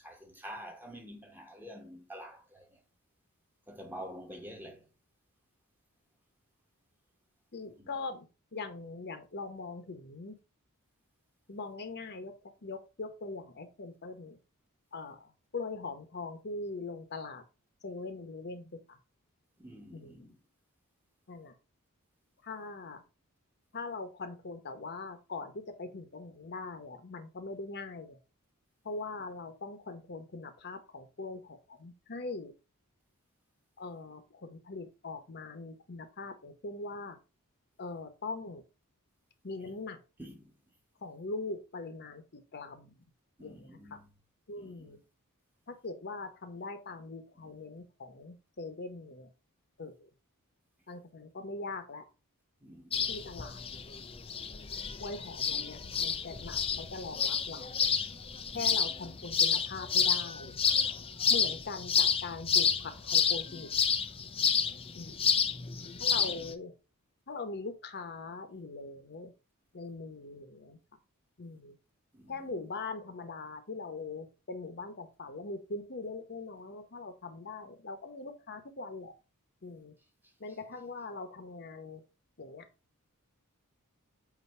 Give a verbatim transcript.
ขายสินค้าถ้าไม่มีปัญหาเรื่องตลาดอะไรเนี่ยก็จะเบาลงไปเยอะเลยก็อย่างอยากลองมองถึงมองง่ายๆยกยกยกตัวอย่าง example เอ่อกล้วยหอมทองที่ลงตลาดเซเว่นอีเลฟเว่นคือค่ะนั่นน่ะถ้าถ้าเราคอนโทรลแต่ว่าก่อนที่จะไปถึงตรงนั้นได้อะมันก็ไม่ได้ง่ายเลยเพราะว่าเราต้องคอนโทรลคุณภาพของกล้วยหอมให้เอ่อผลผลิตออกมามีคุณภาพอย่างเช่นว่าเอ่อต้องมีน้ำหนักของลูกปริมาณกี่กรัมอย่างเงี้ยค่ะอืมถ้าเกิดว่าทำได้ตาม requirement ของเซเว่นเนี่ยเออหลังจากนั้นก็ไม่ยากแล้วที่ตลาดกล้วยหอมอะไรเนี่ยในแซนด์บ็อกซ์เขาจะรองรับเราแค่เราคอนโทรลคุณภาพไม่ได้เหมือนกันกับการปลูกผักไฮโปรจีนิกถ้าเราถ้าเรามีลูกค้าอยู่แล้วในมืออย่างเงี้ยค่ะแค่หมู่บ้านธรรมดาที่เราเป็นหมู่บ้านจัดสรรแล้วมีพื้นที่เล็กๆน้อยๆถ้าเราทำได้เราก็มีลูกค้าทุกวันแหละแม้กระทั่งว่าเราทำงานอย่างเงี้ย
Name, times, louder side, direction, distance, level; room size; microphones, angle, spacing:
voice 1, 0.0-2.7 3.7-4.8 7.7-7.9 19.6-20.3 39.6-39.7 40.2-40.5 43.4-44.1 44.5-44.9 47.4-47.5 52.6-53.1 58.5-59.1 61.3-61.5 63.5-63.6 63.9-64.0 66.2-66.5 72.1-72.6, equal, 10° right, 1.3 m, -48 dB
voice 2, 7.5-8.3 8.5-10.4 11.5-12.3 12.6-14.4 14.9-15.2 15.5-17.4 17.8-19.0 19.9-20.3 21.3-21.5 22.4-23.0 23.7-28.2 28.8-32.5 33.8-37.2 37.8-38.6 39.4-40.0 41.0-42.2 42.5-42.9 43.4-43.8 44.5-45.0 45.7-49.3 49.8-49.9 50.9-52.1 53.1-53.6 55.0-57.7 58.5-60.5 61.3-63.7 64.9-65.3 66.0-66.7 67.3-69.3 69.7-70.8 71.4-71.7 72.3-79.1 79.6-79.9 80.4-82.0 82.4-82.6, left 3 dB, 50° left, 1.1 m, -41 dB
sound 1, 52.9-66.5, left 6 dB, 25° left, 0.6 m, -30 dB
8.3 x 2.9 x 5.5 m
head